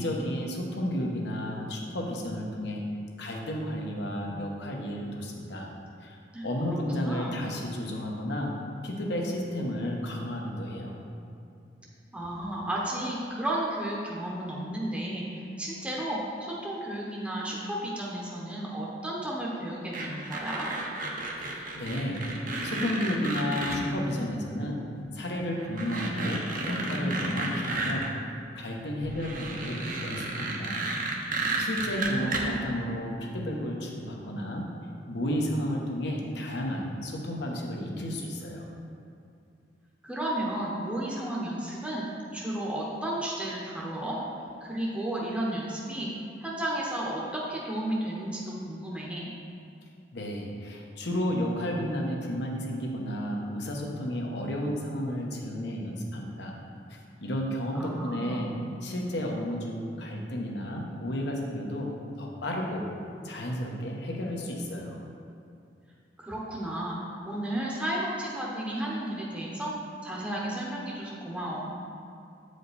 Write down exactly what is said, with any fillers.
적인 소통 교육이나 슈퍼비전을 통해 갈등 관리와 역할 이해를 돕습니다. 업무 분장을 그렇구나. 다시 조정하거나 피드백 시스템을 강화하기도 해요. 아, 아직 그런 교육 경험은 없는데, 실제로 소통 교육이나 슈퍼비전에서는 어떤 점을 배우게 되는 거야? 네, 소통 교육이나 슈퍼비전에서는 사례를 공유하고 역할을 정하면서 갈등 해결 능력을 기르게 됩니다. 실제 경험을 바탕으로 피드백을 주고받거나 모의 상황을 통해 다양한 소통 방식을 익힐 수 있어요. 그러면 모의 상황 연습은 주로 어떤 주제를 다루어? 그리고 이런 연습이 현장에서 어떻게 도움이 되는지도 궁금해. 네, 주로 역할 분담에 불만이 생기거나 의사소통이 어려운 상황을 재현해 연습합니다. 이런 경험 덕분에 실제 업무 중 갈등이나 오해가 생겨도 더 빠르고 자연스럽게 해결할 수 있어요. 그렇구나. 오늘 사회복지사들이 하는 일에 대해서 자세하게 설명해줘서 고마워.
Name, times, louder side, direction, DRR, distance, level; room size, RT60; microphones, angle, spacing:
voice 1, 0.0-2.8 3.2-5.7 6.0-8.5 8.8-10.9 21.4-24.8 25.1-28.1 28.5-30.8 31.6-34.6 35.1-38.7 50.1-56.6 57.2-58.5 58.8-61.9 62.2-62.8 63.2-65.0, equal, 65° left, 0 dB, 1.0 m, -32 dB
voice 2, 6.3-7.4 12.1-20.7 31.9-32.6 40.0-42.0 42.3-44.2 44.6-46.1 46.4-49.3 57.7-58.5 66.2-67.0 67.2-69.7 70.0-71.7, right 1 dB, 5° right, -5 dB, 0.9 m, -33 dB
sound 1, 19.9-23.8 25.0-25.1 25.5-28.1 29.0-32.4, right 2 dB, 50° right, 0.9 m, -32 dB
8.1 x 5.0 x 4.1 m, 2.5 s
head